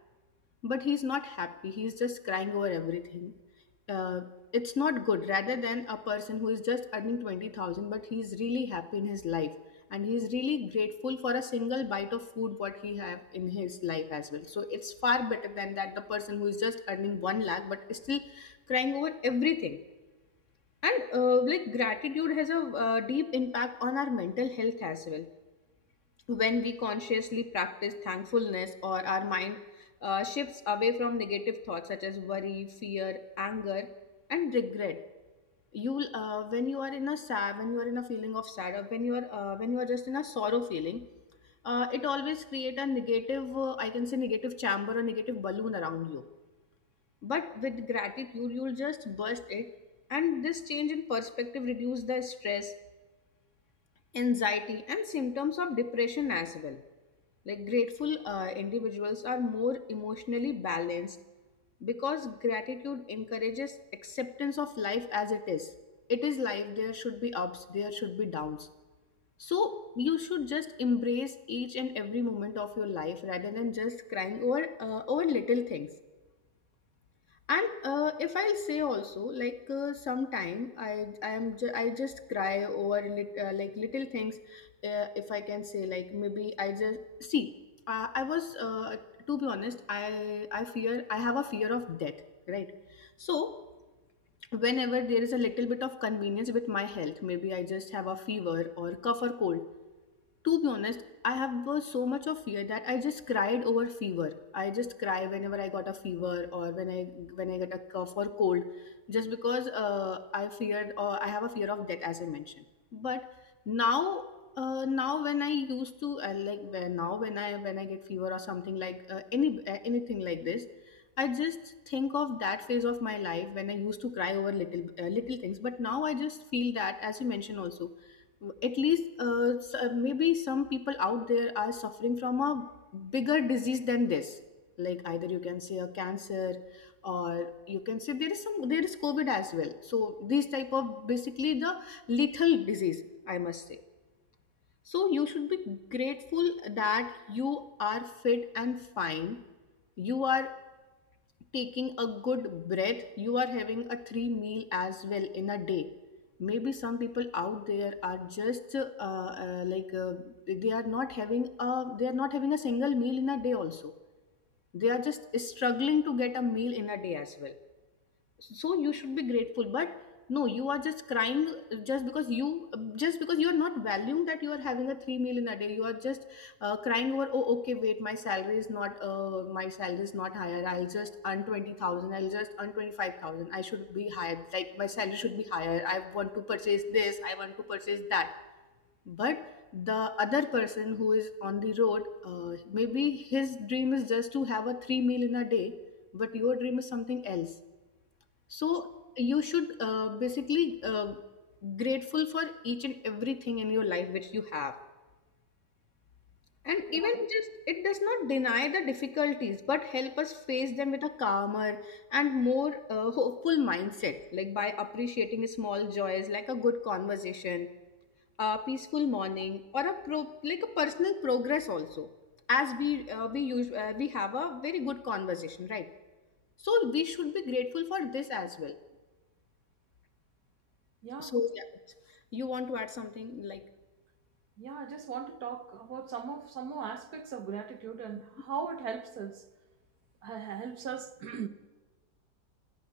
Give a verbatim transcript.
but he's not happy. He's just crying over everything. uh, it's not good, rather than a person who is just earning twenty thousand but he's really happy in his life, and he's really grateful for a single bite of food what he have in his life as well. So it's far better than that the person who is just earning one lakh but is still crying over everything. And uh, like gratitude has a uh, deep impact on our mental health as well. When we consciously practice thankfulness, or our mind uh, shifts away from negative thoughts such as worry, fear, anger, and regret. You'll uh, when you are in a sad when you are in a feeling of sad, or when you are uh, when you are just in a sorrow feeling, uh, it always create a negative, uh, I can say, negative chamber or negative balloon around you. But with gratitude you'll just burst it, and this change in perspective reduce the stress, anxiety, and symptoms of depression as well. Like grateful uh, individuals are more emotionally balanced, because gratitude encourages acceptance of life as it is. It is life, there should be ups, there should be downs. So you should just embrace each and every moment of your life rather than just crying over uh, over little things. And uh, if I'll say also, like uh, sometime i i am ju- I just cry over lit- uh, like little things. Uh, if I can say, like maybe I just see, uh, I was uh, to be honest, i i fear I have a fear of death, right? So whenever there is a little bit of convenience with my health, maybe I just have a fever or cough or cold, to be honest, I have uh, so much of fear that I just cried over fever. I just cry whenever I got a fever, or when i when I get a cough or cold, just because uh, I feared, or I have a fear of death, as I mentioned. But now, uh, now when I used to uh, like when, now when i when I get fever or something, like uh, any uh, anything like this, I just think of that phase of my life when I used to cry over little uh, little things. But now I just feel that, as you mentioned also, at least uh, s- uh, maybe some people out there are suffering from a bigger disease than this. Like either you can say a cancer, or you can say there is some there is COVID as well. So this type of basically the lethal disease, I must say. So you should be grateful that you are fit and fine. You are taking a good breath. You are having a three meal as well in a day. Maybe some people out there are just uh, uh, like uh, they are not having a they are not having a single meal in a day also. They are just struggling to get a meal in a day as well. So you should be grateful. But no, you are just crying just because you just because you are not valuing that you are having a three meal in a day. You are just uh, crying over, oh okay, wait, my salary is not uh, my salary is not higher. I'll just earn twenty thousand, I'll just earn twenty-five thousand. I should be higher, like my salary should be higher. I want to purchase this, I want to purchase that. But the other person who is on the road, uh, maybe his dream is just to have a three meal in a day, but your dream is something else. So you should uh, basically uh, grateful for each and everything in your life which you have. And even just it does not deny the difficulties but help us face them with a calmer and more uh, hopeful mindset, like by appreciating small joys like a good conversation, a peaceful morning, or a pro like a personal progress also. As we uh, we use uh, we have a very good conversation, right? So we should be grateful for this as well. Yeah, So yeah, you want to add something like? yeah, I just want to talk about some of some more aspects of gratitude and how it helps us uh, helps us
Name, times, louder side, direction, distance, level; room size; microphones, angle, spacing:
voice 1, 0.6-3.3 3.9-9.5 9.9-19.8 20.8-25.3 26.3-33.9 34.3-35.0 35.7-41.0 41.6-46.2 47.2-49.7 50.1-52.7 54.1-56.8 57.5-61.2 61.8-65.7 66.1-68.7 69.4-75.9 77.5-87.5 87.9-92.1 92.5-93.6 94.5-99.7 100.4-112.6 112.9-113.3 113.7-114.3 114.6-132.7 132.9-134.4 134.8-143.8 144.9-149.4 150.0-150.5 151.5-155.9 156.4-163.9 164.7-167.5 168.4-170.0 170.3-188.3 189.1-189.4 189.7-195.7 196.1-197.5 198.5-198.9 199.2-201.2 201.6-204.8 206.6-217.7 218.4-222.1 222.5-225.9 226.6-228.8 231.2-231.7 232.3-233.6, left 6 dB, 55° left, 1.0 m, -31 dB
voice 2, 231.0-231.3 234.6-239.4 240.2-241.5, right 7 dB, 65° right, 1.6 m, -39 dB
24.5 x 16.0 x 7.2 m
omnidirectional pair, 1.8 m